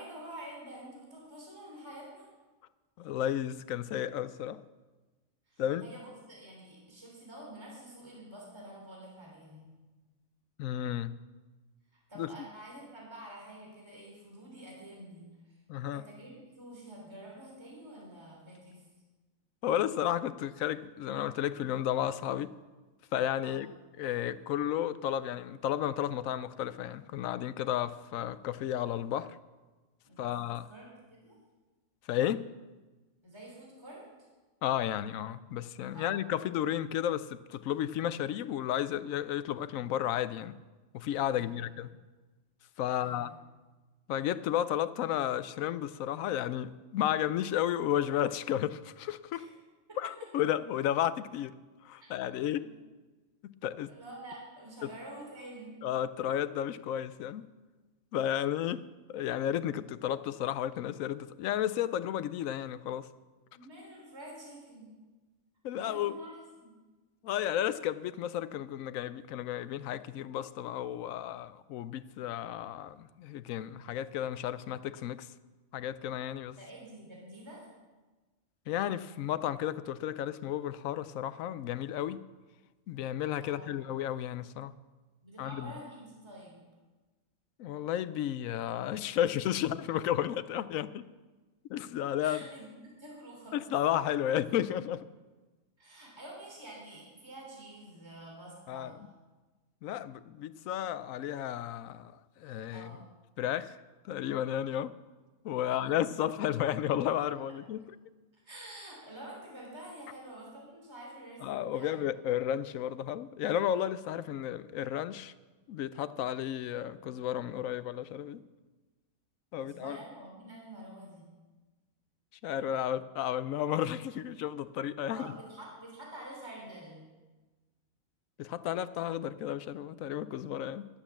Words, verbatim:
والله عندك انتوا بتطفشونا من حياتنا. والله كان سيء أوي الصراحة. هي طب. بص يعني الشيبسي دوت بنفس سوق الباستا اللي انا بقولك عليها دي. امم. طب انا عايزه اسال بقى على حاجه كده، ايه فضولي قاتلني. انت اها. جايب السوشي هتجربها تاني ولا فاكس؟ هو انا الصراحه كنت خارج زي ما انا قلت لك في اليوم ده مع اصحابي، فيعني اه. آه، كله طلب، يعني طلبنا من ثلاث مطاعم مختلفه، يعني كنا قاعدين كده في كافيه على البحر. ف زي فود كارت كده؟ فايه. زي فود كارت. اه يعني اه بس يعني يعني اه. كافيه دورين كده، بس بتطلبي فيه مشاريب، واللي عايز ي- يطلب اكل من بره عادي يعني. وفي قعده كبيره اه. كده. ف ايوه. فجبت بقى، طلبت انا شريمب الصراحه، يعني ما عجبنيش قوي وما شبعتش كمان. وده ودفعت كتير. يعني ايه. الت- لا لا مش هجربه تاني. اه الترايات ده مش كويس يعني. فيعني ايه، يعني يا ريتني كنت طلبت الصراحه، وقلت لنفسي يا ريت يعني، بس هي تجربه جديده يعني خلاص. ماله الفرايد تشيكن؟ لا و... جربه احسن. اه يعني انا سكبيت مثلا، كانوا كنا جايبين كانوا جايبين حاجات كتير، باستا بقى و... وبيتزا. كان حاجات كده مش عارف اسمها تكس ميكس، حاجات كده يعني ده بس. ايه دي؟ ده بتيدا؟ يعني في مطعم كده كنت قلت لك عليه اسمه باب الحاره، الصراحه جميل قوي. بيعملها كده حلو اه. قوي قوي يعني الصراحه. بتبقى عبارة عند. عن ايه دي طيب؟ والله بي آه، مش فاكر، مش عارف مكونات أوي يعني. بس عليها. انت بتاكل بس وخلاص. طعمها حلو يعني. ايوه ماشي، يعني فيها تشيز آه، باستا. آه. لا ب- بيتزا عليها آه، اه. فراخ تقريبا يعني اه. وعليها اه. الصوص حلو يعني، والله ما عارف اقول لك ايه. لو انت كلتها هي حلوة، بس انا مش عارفة الريسيبي آه وبيعمل بتاعها. الرانش برضه حلو يعني. انا والله لسه عارف ان الرانش بيتحط عليه آه، كزبره من قريب، ولا مش عارف ايه. هو بيتعمل. كزبرة؟ هو مين قال المعلومة دي؟ مش عارف، انا عمل- عملناها مره كده، شفت الطريقه اه يعني. بيتحط بيتحط عليه خردل. بيتحط عليها بتاع اخضر كده، مش عارف هو تقريبا كزبره يعني.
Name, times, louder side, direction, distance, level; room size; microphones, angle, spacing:
voice 1, 0.0-2.3 5.5-9.7 11.9-15.6 15.9-18.9 23.4-23.6 30.0-30.4 30.7-31.4 33.2-34.0 35.9-36.3 41.3-41.7 42.9-43.4 49.3-49.5 49.9-50.1 52.0-52.7 53.9-55.7 63.5-64.9 65.7-66.7 67.3-67.4 76.5-77.7 83.4-83.8 85.2-86.6 92.2-93.7 95.8-98.9 102.7-103.0 105.6-106.3 108.3-111.9 119.6-121.2 125.1-127.0, right 1 dB, 20° right, 3.2 m, -48 dB
voice 2, 3.0-4.6 5.6-5.9 10.6-11.1 12.2-12.3 15.7-16.0 19.6-22.5 23.1-23.7 24.0-29.4 30.2-30.7 32.1-32.5 34.6-40.5 40.9-41.9 42.8-43.3 44.1-49.4 50.0-51.5 51.8-52.7 53.4-53.9 54.8-54.9 55.8-57.5 58.1-58.8 59.1-63.1 65.6-66.2 67.2-75.3 75.7-76.6 78.7-82.2 82.9-84.7 85.4-85.7 87.6-91.1 91.7-92.5 93.5-95.0 98.7-98.9 99.8-102.1 102.4-103.0 103.4-103.8 104.0-104.9 105.4-107.8 111.4-115.3 115.7-118.4 119.5-120.0 122.4-125.3 128.4-130.9, left 11 dB, 85° left, 1.0 m, -33 dB
11.5 x 9.0 x 7.1 m
omnidirectional pair, 1.4 m